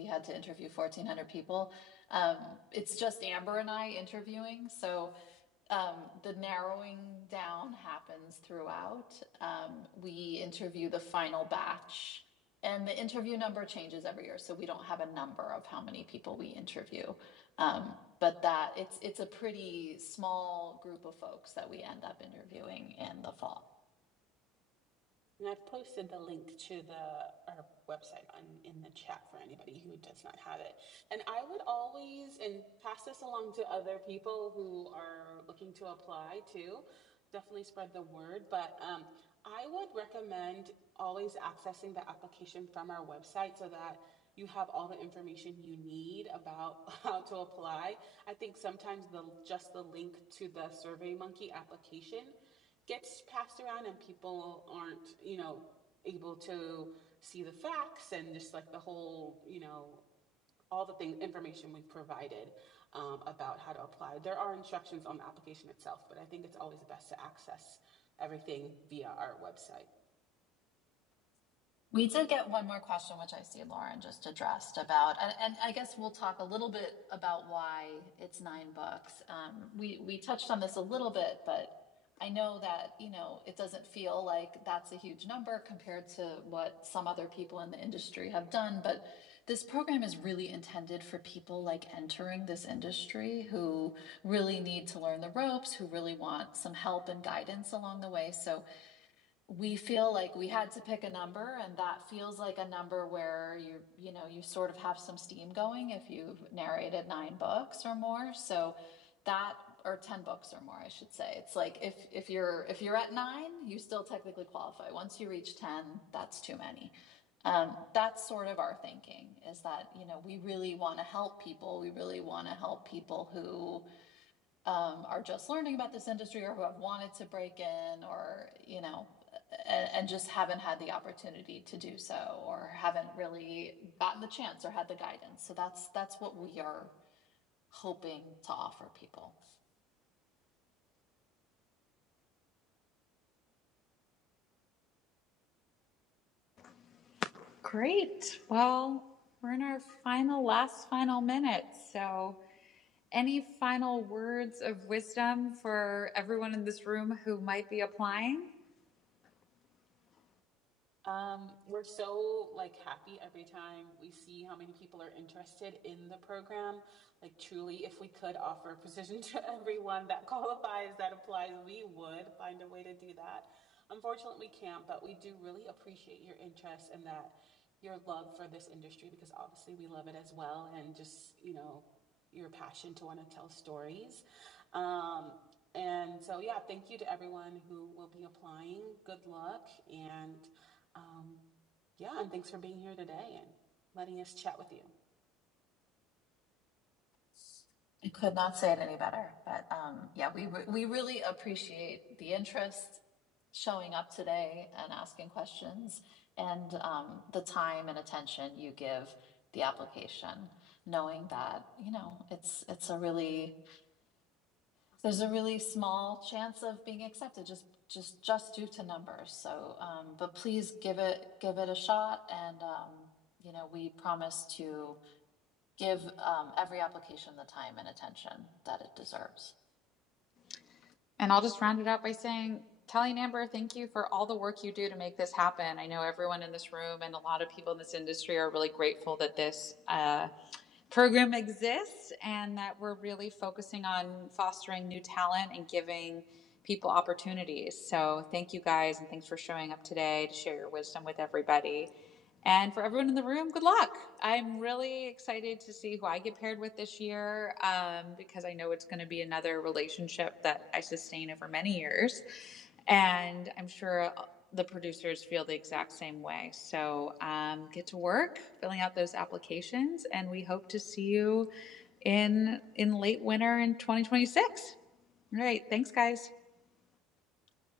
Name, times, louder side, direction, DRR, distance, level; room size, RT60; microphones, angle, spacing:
voice 1, 0.0-5.4 5.7-12.2 12.6-23.6 71.9-81.7 82.2-99.1 99.5-109.6 109.8-124.3 124.6-129.1 129.5-136.9 137.7-139.3 197.4-197.6 198.0-202.9 203.5-209.1 209.5-213.8 215.0-217.6 217.9-223.1 223.4-225.1 225.8-229.5, left 11 dB, 70° left, 6 dB, 2.1 m, -39 dB
voice 2, 25.4-55.6 56.0-60.0 60.7-69.9 161.0-181.8 182.3-185.3 185.7-191.4 192.0-193.5 193.9-194.9, right 8 dB, 45° right, 3 dB, 2.7 m, -45 dB
voice 3, 147.2-149.0 149.4-151.6 151.9-152.3 153.1-158.5 230.5-230.6 231.2-232.6 232.9-240.6 240.9-246.2 246.6-251.9 252.4-264.3 264.5-274.7 275.3-276.3, left 8 dB, 40° left, 8 dB, 1.4 m, -34 dB
29.0 x 21.5 x 8.8 m, 0.95 s
supercardioid pair, 115°, 0 cm